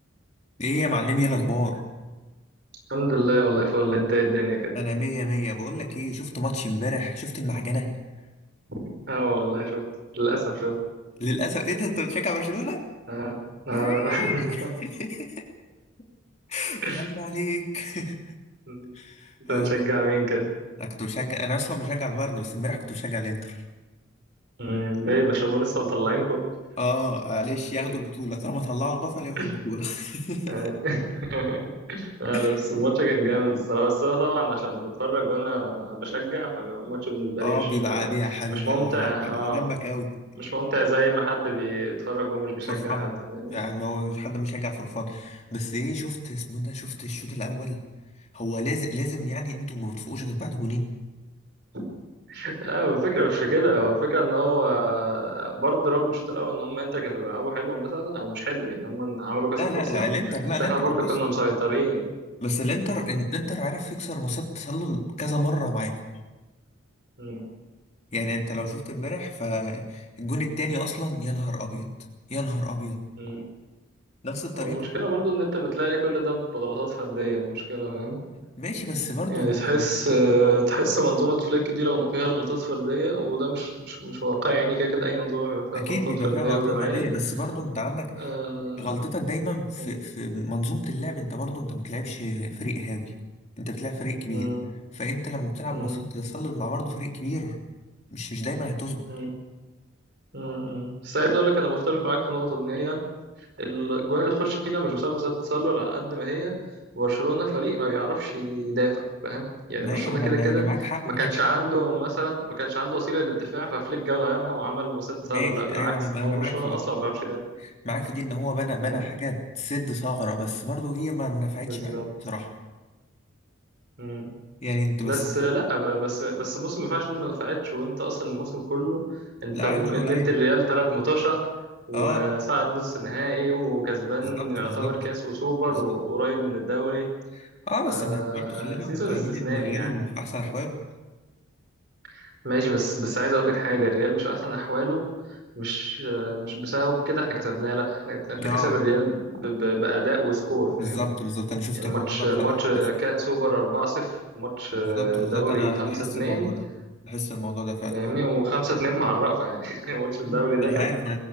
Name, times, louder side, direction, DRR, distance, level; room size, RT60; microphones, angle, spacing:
voice 1, 0.6-1.8 4.7-7.9 11.2-12.8 13.7-15.4 16.5-18.4 18.9-19.7 20.8-23.6 26.8-30.6 32.3-32.6 37.4-39.1 39.4-40.2 42.7-43.1 43.4-47.8 48.3-50.9 59.6-61.2 62.4-65.9 68.1-71.9 72.3-73.0 74.2-74.8 78.6-79.8 85.7-88.3 88.8-93.1 93.6-94.5 94.9-97.6 98.1-99.1 109.8-111.3 115.3-116.8 117.6-122.0 122.2-122.5 124.6-125.2 129.5-130.3 131.9-132.2 134.2-134.9 135.7-135.8 137.3-140.7 148.4-148.7 150.6-152.9 154.8-156.6 157.0-158.0 160.3-161.2, left 1 dB, 35° left, 1 dB, 3.1 m, -30 dB
voice 2, 2.9-4.7 8.7-8.8 9.1-9.8 10.1-10.7 13.1-13.4 13.7-14.4 16.8-17.1 18.7-19.0 19.5-20.5 24.6-26.4 29.4-29.5 30.5-38.0 38.5-39.6 40.3-43.6 52.3-60.1 60.6-62.1 67.2-67.5 73.2-73.4 74.5-78.2 79.3-87.0 88.2-89.0 89.8-89.9 94.3-94.6 95.7-96.0 99.1-99.3 100.3-103.0 103.6-106.5 106.9-115.9 116.2-117.4 118.8-119.0 121.7-122.1 124.0-124.3 125.0-131.4 131.9-137.1 137.9-139.9 140.4-140.6 142.1-145.0 145.5-151.0 151.8-156.5 157.9-160.9, right 2 dB, 55° right, 3 dB, 5.0 m, -26 dB
23.0 x 15.5 x 8.3 m, 1.2 s
head